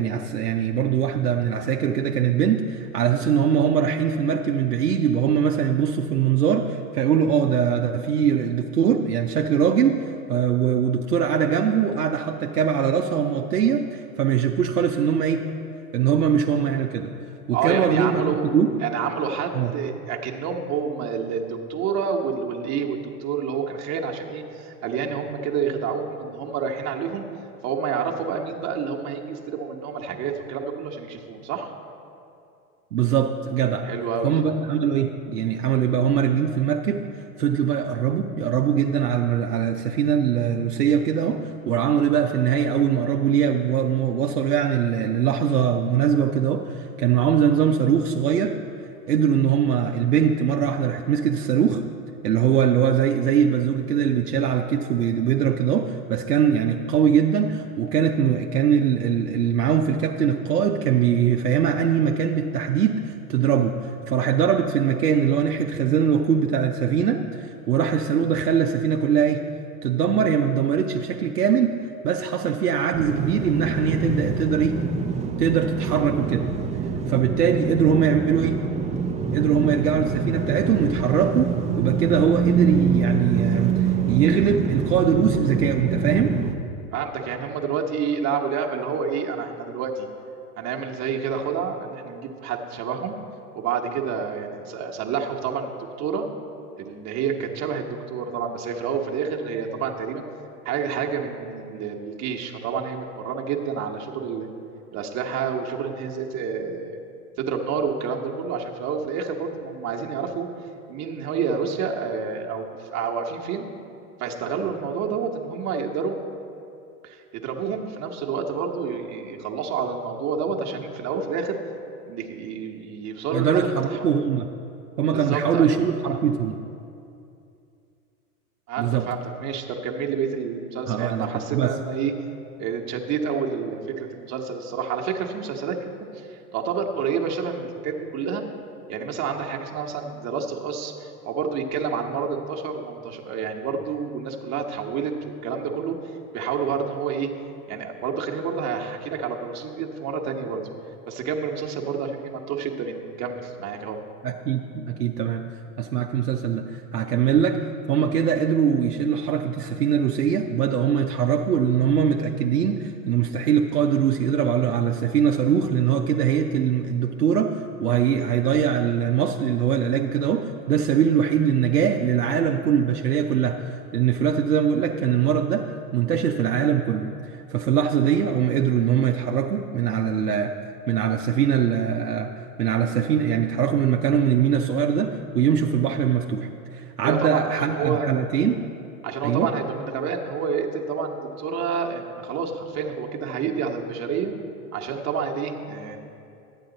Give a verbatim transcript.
يعني عس... يعني برضو واحده من العساكر كده كانت بنت، على اساس ان هم هم رايحين في المركب من بعيد، يبقى هم مثلا يبصوا في المنظار فيقولوا اه ده ده في دكتور يعني شكل راجل ودكتوره قاعده جنبه قاعده حاطه الكاب على راسها ومغطيه، فما يشكوش خالص ان هم ايه ان هم مش هم يعني كده. وكانوا يعني عملوا يعني عملوا حد اكنهم هم الدكتوره والايه والدكتور اللي هو كان خاين، عشان ايه قال يعني هم كده يخدعوهم ان هم رايحين عليهم، فهم يعرفوا بقى مين بقى اللي هم هيجي يستلموا منهم الحاجات والكلام ده كله عشان يكشفوهم، صح؟ بالظبط جدع. حلو قوي. هم بقى عملوا ايه؟ يعني عملوا ايه بقى؟ هم راكبين في المركب فضلوا بقى يقربوا يقربوا جدا على على السفينه الروسيه وكده اهو، وعملوا ايه بقى في النهايه اول ما قربوا ليها وصلوا يعني للحظه مناسبه وكده اهو، كان معاهم زي نظام صاروخ صغير، قدروا ان هم البنت مره واحده راحت مسكت الصاروخ اللي هو اللي هو زي زي البازوكه كده اللي بيتشال على الكتف وبيضرب كده اهو، بس كان يعني قوي جدا. وكانت كان اللي معاهم في الكابتن القائد كان بيفهمها انهي مكان بالتحديد تضربه، فراحت ضربت في المكان اللي هو ناحيه خزان الوقود بتاع السفينه، وراح الصاروخ ده خلى السفينه كلها ايه تتدمر. هي ما اتدمرتش بشكل كامل، بس حصل فيها عجز كبير يمنعها ان هي تبدا تقدر ايه تقدر تتحرك وكده. فبالتالي قدروا هم يعملوا ايه؟ قدروا هم يرجعوا للسفينه بتاعتهم ويتحركوا، ويبقى كده هو قدر يعني يغلب القائد الروسي بذكائه. انت فاهم؟ فهمتك. يعني هم دلوقتي ايه لعبوا لعبه اللي هو ايه انا احنا دلوقتي هنعمل زي كده خدعه ان احنا نجيب حد شبههم، وبعد كده يعني سلحوا طبعا الدكتوره اللي هي كانت شبه الدكتور طبعا، بس هي في الاول وفي الاخر هي طبعا تقريبا حاجه حاجه من الجيش، فطبعا هي متمرنه جدا على شغل الاسلحه وشغل ان هي ازاي تضرب نار والكلام ده كله، عشان في الاول وفي الاخر برضه هم عايزين يعرفوا مين هي روسيا او واقفين فين، فيستغلوا الموضوع دوت ان هم يقدروا يضربوهم في نفس الوقت برضه يخلصوا على الموضوع دوت، عشان في الاول وفي الاخر يوصلوا يقدروا يتحركوا. هم هم كانوا بيحاولوا يشيلوا حركتهم. بالظبط. فهمتك. ماشي. طب كمل لي بقيه المسلسل. يعني انا حسيت ان ايه اتشديت اول فكره المسلسل الصراحه. على فكره في مسلسلات تعتبر قريبه شبه من الحاجات كلها، يعني مثلا عندك حاجه اسمها مثلا ذا لاست اوف اس، هو برضه بيتكلم عن مرض انتشر يعني برضه والناس كلها اتحولت والكلام ده كله، بيحاولوا برضه هو ايه يعني برضه خليني برضه هحكي لك على التفاصيل دي في مره ثانيه برضه، بس كمل المسلسل برضه عشان ما تتوهش انت مني. كمل معاك اهو. اكيد اكيد تمام. اسمعك في المسلسل ده هكمل لك. هم كده قدروا يشيلوا حركه السفينه الروسيه، وبداوا هم يتحركوا لان هم متاكدين ان مستحيل القائد الروسي يضرب على السفينه صاروخ، لان هو كده هيقتل الدكتوره وهيضيع المصل اللي هو العلاج كده اهو. ده السبيل الوحيد للنجاه للعالم كل البشريه كلها، لان في الوقت ده زي ما بقول لك كان المرض ده منتشر في العالم كله. ففي اللحظه دي هم قدروا ان هم يتحركوا من على من على السفينه من على السفينه يعني يتحركوا من مكانهم من الميناء الصغير ده ويمشوا في البحر المفتوح. عدى حلقه حلقتين عشان هو طبعا هيبقى من غباء ان هو يقتل طبعا الدكتوره، خلاص حرفيا هو كده هيقضي على البشريه، عشان طبعا ايه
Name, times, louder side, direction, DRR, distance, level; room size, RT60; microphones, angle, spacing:
voice 1, 0.0-10.0 10.3-15.4 15.9-17.1 17.5-18.7 19.5-19.7 32.9-33.9 34.2-37.1 37.4-48.6 49.1-51.8 52.2-69.5 69.8-71.8 72.0-74.8 75.4-76.5 77.1-78.6 79.3-86.4 123.3-124.5 125.0-126.6 128.8-129.1 130.9-131.7 154.2-155.4 155.8-157.6 157.9-180.5 180.9-182.3 182.6-188.6 189.2-189.5, right 8 dB, 90° right, 2 dB, 0.6 m, -22 dB
voice 2, 17.5-18.5 18.8-27.2 27.6-31.7 33.8-34.3 86.9-90.1 90.6-93.2 93.5-96.3 96.8-100.2 100.6-104.5 104.9-107.0 107.4-110.5 110.9-113.7 114.2-116.2 117.0-121.6 122.1-124.1 125.1-125.7 128.7-132.1 132.6-138.5 138.9-145.9 146.3-147.3 147.7-150.6 151.1-154.0 187.0-188.0 189.0-194.3 194.7-196.0, right 6 dB, 35° right, 1 dB, 1.2 m, -28 dB
sound 1, 72.9-86.5, right 5 dB, 15° right, 0.6 m, -25 dB
12.0 x 8.5 x 3.9 m, 2.6 s
hypercardioid pair, 90°, 46 cm